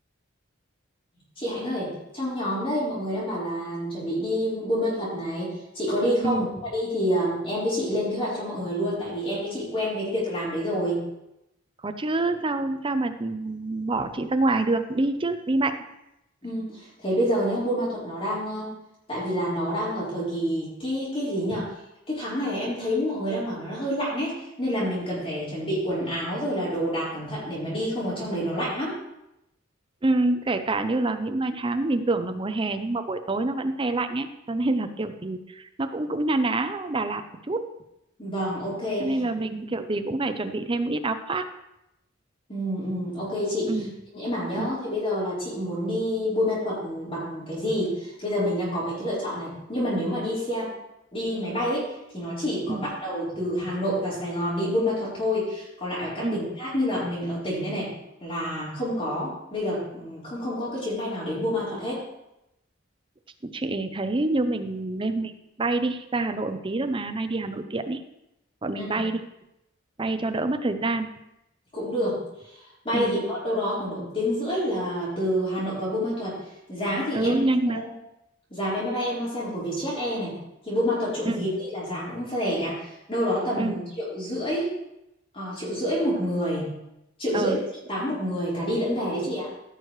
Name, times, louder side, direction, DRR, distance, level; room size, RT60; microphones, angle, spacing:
voice 1, 1.4-6.5 6.7-11.0 16.4-18.7 19.1-21.7 22.1-28.9 38.2-39.2 42.5-43.8 44.1-50.7 51.1-51.8 52.1-57.9 58.2-62.0 68.8-69.1 71.7-72.2 72.5-76.3 76.7-77.4 77.7-77.9 78.5-80.3 80.7-84.7 85.3-86.7 87.2-89.5, equal, 25° left, -9 dB, 4.1 m, -28 dB
voice 2, 11.8-15.8 30.0-37.6 39.0-41.4 43.6-43.9 44.6-44.7 52.7-52.9 56.2-56.4 63.5-65.3 65.6-68.0 68.6-69.2 70.0-71.1 72.9-73.1 77.1-77.8 81.3-81.4 83.6-83.8 87.3-87.6, right 2 dB, 25° right, 8 dB, 0.6 m, -26 dB
15.5 x 6.4 x 3.1 m, 0.87 s
head